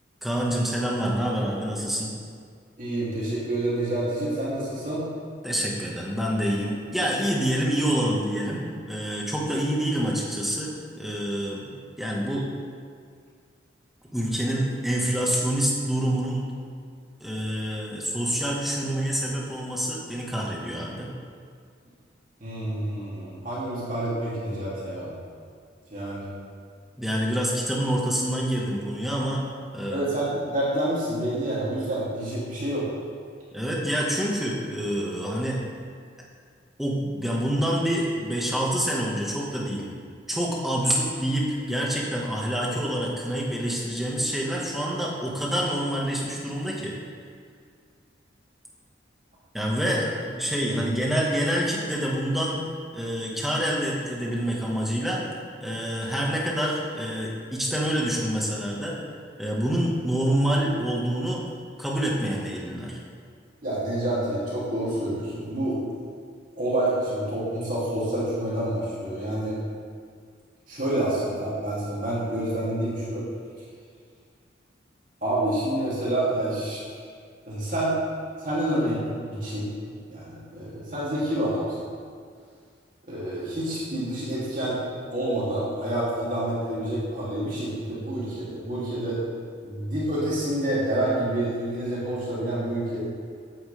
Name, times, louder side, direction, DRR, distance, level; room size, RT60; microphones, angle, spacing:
voice 1, 0.2-2.1 5.4-11.7 12.0-12.5 14.1-16.5 17.2-21.1 27.0-29.4 29.7-30.0 33.5-35.6 36.8-39.9 40.3-46.9 49.5-52.6 52.9-55.2 55.6-59.0 59.4-61.4 61.8-63.0, equal, ahead, -4 dB, 1.7 m, -27 dB
voice 2, 2.8-5.1 22.4-25.2 25.9-26.3 29.9-32.9 49.9-50.0 50.8-50.9 63.6-65.8 66.6-69.6 70.7-73.2 75.2-76.8 77.4-78.0 78.4-79.0 79.3-79.7 80.1-81.7 83.0-84.8 85.1-89.2 89.6-93.0, right 1 dB, 45° right, -8 dB, 3.1 m, -28 dB
15.0 x 9.0 x 3.6 m, 2.1 s
head